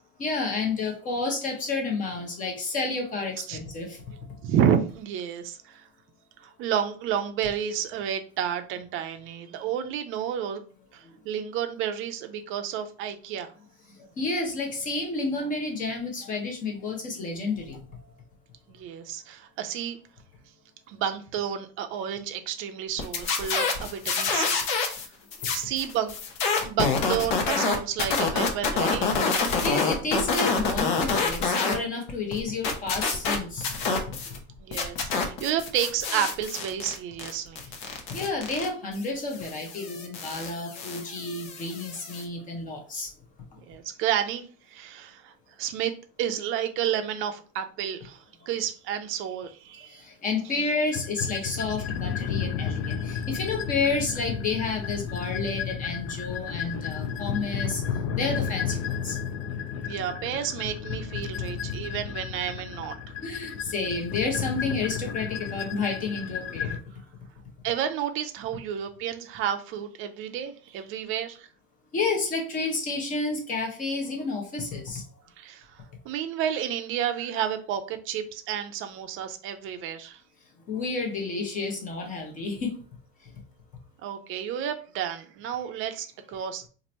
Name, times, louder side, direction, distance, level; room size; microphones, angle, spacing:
voice 1, 0.2-4.4 11.0-11.1 13.9-17.8 25.4-25.5 29.6-33.7 34.3-34.4 38.1-43.1 49.9-57.8 58.1-59.2 63.2-66.8 71.9-75.0 80.7-82.8 83.2-83.3, left 3 dB, 25° left, 0.8 m, -30 dB
voice 2, 4.4-5.9 6.4-10.6 10.9-13.5 18.7-20.0 20.9-25.1 25.5-26.2 26.6-29.1 34.6-37.7 43.6-50.0 59.9-63.0 66.7-66.8 67.6-71.5 75.4-80.2 84.0-86.6, right 9 dB, 40° right, 0.5 m, -31 dB
sound 1, 23.0-25.1 25.3-31.8 32.1-34.4 34.7-42.2, left 4 dB, 70° left, 1.0 m, -27 dB
sound 2, 50.9-66.8, left 7 dB, 55° left, 0.5 m, -32 dB
2.8 x 2.6 x 4.2 m
cardioid pair, 170°, 31 cm